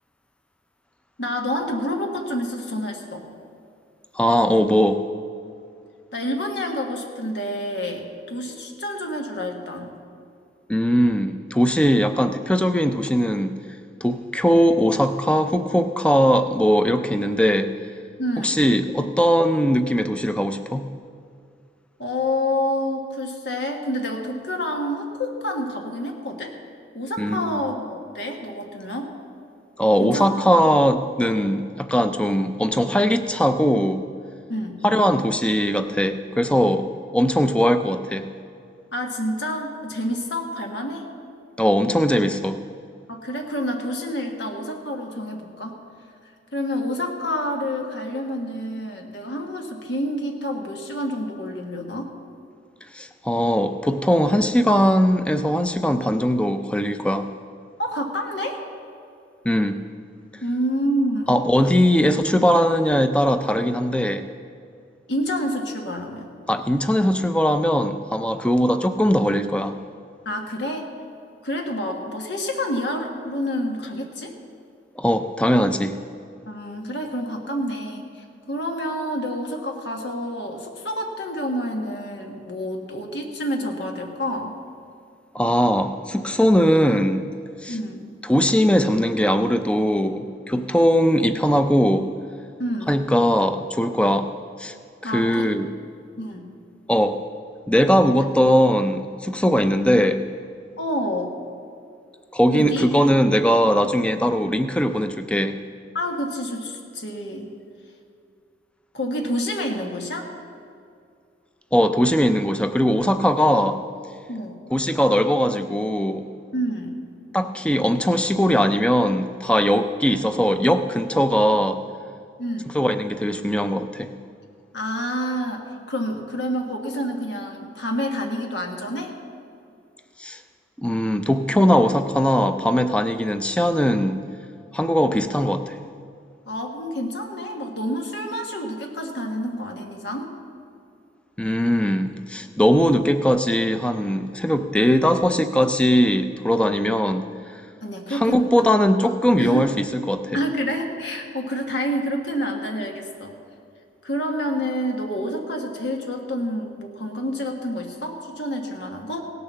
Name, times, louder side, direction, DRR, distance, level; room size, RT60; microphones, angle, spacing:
voice 1, 1.2-3.2 6.1-9.9 18.2-18.6 19.0-19.1 22.0-26.5 26.9-29.1 30.0-30.3 34.5-34.8 38.9-41.1 43.1-45.8 46.5-52.1 57.8-58.6 60.4-61.4 65.1-66.3 70.2-70.9 71.4-74.3 76.5-84.6 87.7-88.0 92.6-92.9 95.0-95.5 96.2-96.5 100.8-101.3 102.5-102.9 105.9-107.5 108.9-110.3 114.3-114.6 116.5-116.9 122.4-122.7 124.7-129.1 136.5-140.3 147.8-148.7 149.4-149.7 150.3-153.4 154.0-159.2, equal, 80° left, 2 dB, 1.5 m, -28 dB
voice 2, 4.1-5.0 10.7-13.5 14.0-17.7 18.4-20.9 27.2-27.7 29.8-34.0 34.8-36.9 37.1-38.3 41.6-42.6 52.9-57.3 59.4-59.8 61.3-64.3 66.5-69.8 75.0-76.0 85.3-87.3 87.6-87.8 88.3-92.1 92.9-94.3 94.6-94.7 95.0-95.7 96.9-97.2 97.7-100.2 102.3-105.6 111.7-113.8 114.7-116.2 117.3-121.8 122.7-124.1 130.2-130.4 130.8-134.2 134.7-135.8 141.4-147.2 148.1-150.4, equal, 5° left, 9 dB, 0.5 m, -20 dB
17.0 x 6.8 x 6.8 m, 2.4 s
head